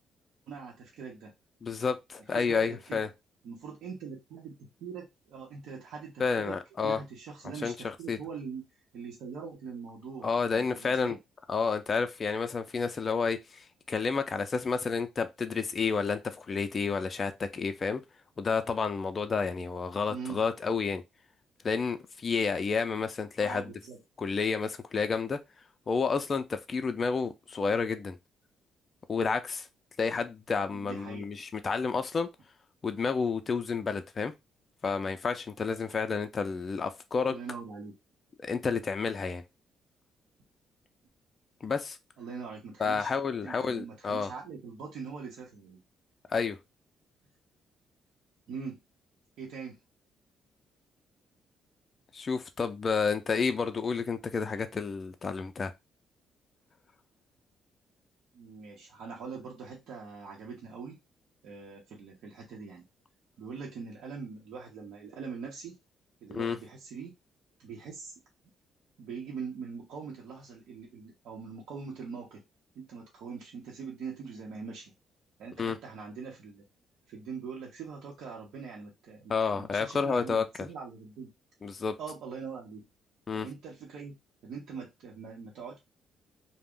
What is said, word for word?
مع تفكيرك ده. بالظبط، الفكرة ايوه بقى ايوه في كده، فعلا. المفروض انت اللي تحدد تفكيرك، اه انت اللي تحدد فعلا تفكيرك ناحية اه. الشخص ده، عشان مش تفكيرك هو شخصيته. اللي اللي يسيرك للموضوع. اه لان فاهم فعلا. ازاي؟ اه انت عارف يعني مثلا في ناس اللي هو ايه، يكلمك على اساس مثلا انت بتدرس ايه، ولا انت في كلية ايه، ولا شهادتك ايه، فاهم؟ وده طبعا الموضوع ده يعني هو غلط امم غلط قوي يعني. لان في ايام مثلا تلاقي اه حد في بالظبط. كلية مثلا كلية جامدة، وهو اصلا تفكيره ودماغه صغيرة جدا. والعكس تلاقي حد دي عم- حقيقة. مش متعلم اصلا، ودماغه توزن بلد، فاهم؟ فما ينفعش، انت لازم فعلا انت ال- الله افكارك ينور عليك. انت اللي تعملها يعني. بس الله ينور عليك، ما تخليش فحاول حاول ما تخليش اه. عقلك الباطن هو اللي يسافر. ايوه. امم ايه تاني؟ شوف طب آه، انت ايه برضو، قولك انت كده حاجات اللي اتعلمتها. ماشي، انا هقول لك برضو حته عجبتني قوي. آه، في ال- في الحته دي يعني، بيقول لك ان الالم، الواحد لما الالم النفسي اللي الواحد امم. بيحس بيه، بيحس بيجي من من مقاومه اللحظه اللي اللي- او من مقاومه الموقف. انت ما تقاومش، انت سيب الدنيا تمشي زي ما هي ماشيه. يعني انت امم. حتى احنا عندنا في ال- في الدين بيقول لك سيبها توكل على ربنا، يعني ما ت- ما ت- اه، ما تشيلش اعقرها هم عليها، وتوكل. سيبها على ربنا. بالظبط. اه الله ينور عليك. امم. فانت الفكره ايه؟ ان انت ما ت- ما ما تقعدش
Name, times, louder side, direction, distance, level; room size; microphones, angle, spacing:
voice 1, 0.5-1.3 2.3-3.1 3.4-6.6 6.8-8.6 8.9-11.2 20.1-20.4 23.4-24.0 30.7-31.3 37.2-38.0 42.2-43.1 43.4-45.8 48.5-48.8 49.4-49.8 58.3-61.0 61.4-62.8 63.4-65.8 66.2-67.1 67.6-68.1 69.0-72.4 72.8-74.9 75.4-76.6 77.1-81.3 82.0-82.8 83.3-84.2 84.4-85.8, right 5 dB, 80° right, 0.7 m, -42 dB
voice 2, 1.6-3.1 6.2-7.0 7.6-8.2 10.2-11.2 11.5-18.0 18.4-21.0 21.6-23.6 24.2-25.4 25.9-28.2 29.1-29.7 30.0-32.3 32.8-34.3 34.8-37.4 38.4-39.4 41.6-42.0 42.8-44.3 46.3-46.6 52.1-55.7 66.3-66.6 75.6-75.8 79.3-80.7 81.6-82.0 83.3-83.5, left 5 dB, 40° left, 0.4 m, -30 dB
2.4 x 2.1 x 3.5 m
cardioid pair, 90°, 0 cm